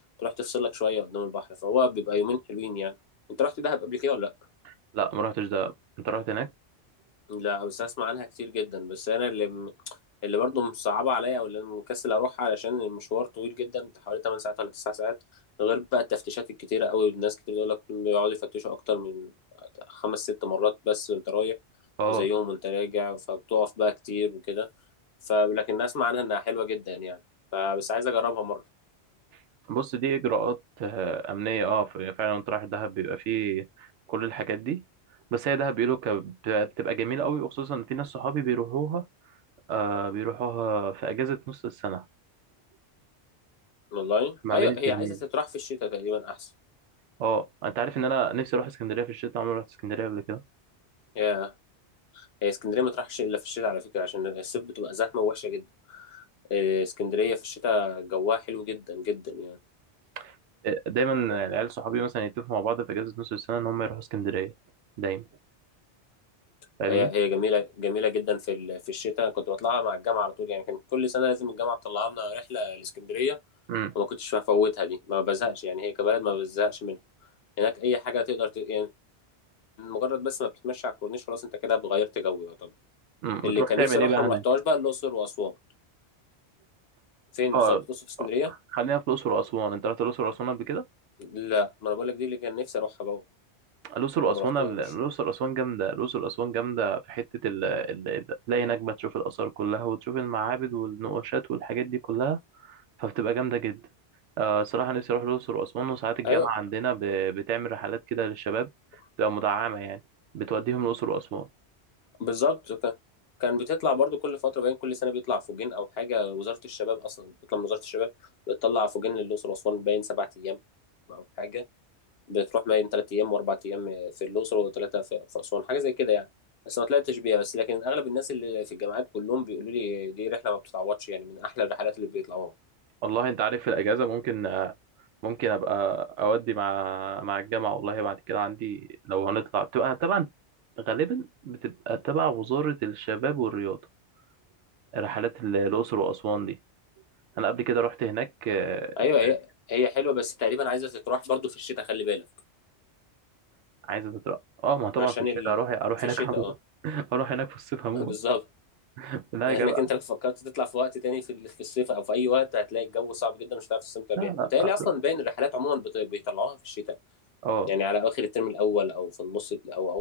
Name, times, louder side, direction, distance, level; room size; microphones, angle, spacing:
voice 1, 0.2-2.9 3.4-4.3 7.3-9.7 10.2-15.1 15.6-19.3 19.9-21.6 22.1-24.7 25.3-27.2 27.5-28.6 43.9-46.5 51.1-51.5 52.1-55.6 55.9-56.2 56.5-59.6 66.9-73.4 73.9-77.0 77.6-78.9 79.8-82.7 83.4-85.5 87.3-87.8 88.2-88.5 91.2-93.2 94.3-94.7 106.2-106.5 112.2-112.9 113.4-118.1 118.5-120.6 121.1-121.6 122.3-126.3 126.7-132.5 149.0-149.4 149.7-152.2 155.0-155.6 156.0-156.5 157.9-158.4 159.5-166.8 167.7-170.0, left 6 dB, 65° left, 1.0 m, -28 dB
voice 2, 4.9-5.7 6.0-6.5 22.0-22.3 29.7-34.8 35.3-39.0 39.7-42.0 44.4-45.2 47.2-50.4 60.2-60.3 60.6-64.5 65.0-65.3 66.8-67.1 73.7-74.0 83.2-84.4 87.5-87.8 88.7-90.8 93.8-102.4 102.7-103.8 104.4-108.7 109.2-110.0 110.3-111.5 133.0-134.7 135.2-140.3 140.8-143.8 144.9-146.6 147.4-149.0 149.2-149.3 153.9-156.5 156.8-158.1 159.0-159.8 164.2-164.9 167.4-167.7, right 7 dB, 85° right, 0.9 m, -28 dB
3.6 x 2.8 x 2.2 m
omnidirectional pair, 1.2 m